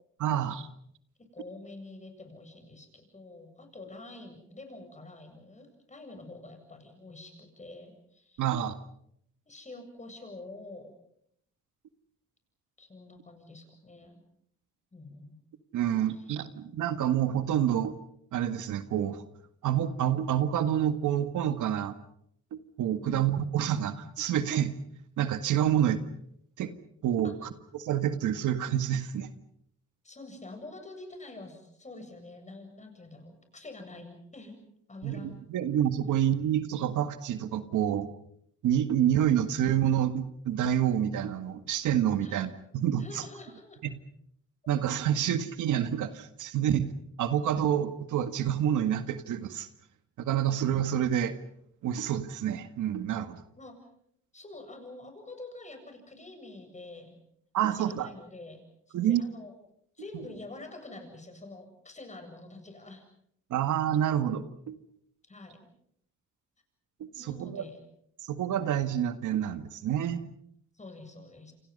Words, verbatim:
あ結構多めに入れても美味しいんですけど、あとライム、レモンかライム、ライムの方がやっぱり美味しくて、あ、ああ、塩コショウを、そんな感じですかね。うん。うん。な、なんかもうほとんど、あれですね、こう、アボ、アボ、アボカドのこう、ほのかな、こう、果物っぽさがすべて、なんか違うものへ、て、こう、加工されていくという、そういう感じですね。そうですね。アボカド自体はそうですよね。なん、なんて言うんだろう。癖がない油。で、でもそこにニンニクとかパクチーとか、こう、に、匂いの強いもの大王みたいなの、四天王みたいなの、どんどん使ってなんか最終的にはなんか全然アボカドとは違うものになっていくというか、なかなかそれはそれで美味しそうですね。うん、なるほど。まあ、そう、あの、アボカドがやっぱりクリーミーでああ、癖がないそうか。ので、ぜ、あ栗の、全部柔らかくなるんですよ。その癖のあるものたちが。ああ、なるほど。はい。なそこが、ので、そこが大事な点なんですね。そうです、そうです。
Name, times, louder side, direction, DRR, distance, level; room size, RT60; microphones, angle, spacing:
voice 1, 0.2-0.7 8.4-8.8 15.7-17.9 18.3-19.2 19.6-22.0 22.5-24.8 25.2-26.0 26.6-26.7 27.0-29.3 35.0-38.1 38.6-43.2 43.8-43.9 44.7-46.9 47.2-49.7 50.2-51.3 51.8-53.4 57.5-58.1 58.9-59.2 63.5-64.8 67.0-67.6 68.3-70.3, right 10 dB, 80° right, 10 dB, 1.9 m, -28 dB
voice 2, 1.2-8.5 9.5-10.9 12.8-14.2 14.9-15.4 16.1-16.3 23.0-23.5 27.2-27.3 30.0-34.6 34.9-35.4 36.1-36.2 42.2-42.4 43.0-43.8 53.6-53.8 54.3-57.2 57.6-58.6 58.9-59.5 59.9-63.0 65.2-65.7 67.2-67.8 70.7-71.5, left 2 dB, 25° left, 6 dB, 7.9 m, -47 dB
29.5 x 26.0 x 5.5 m, 0.70 s
cardioid pair, 90°, 30 cm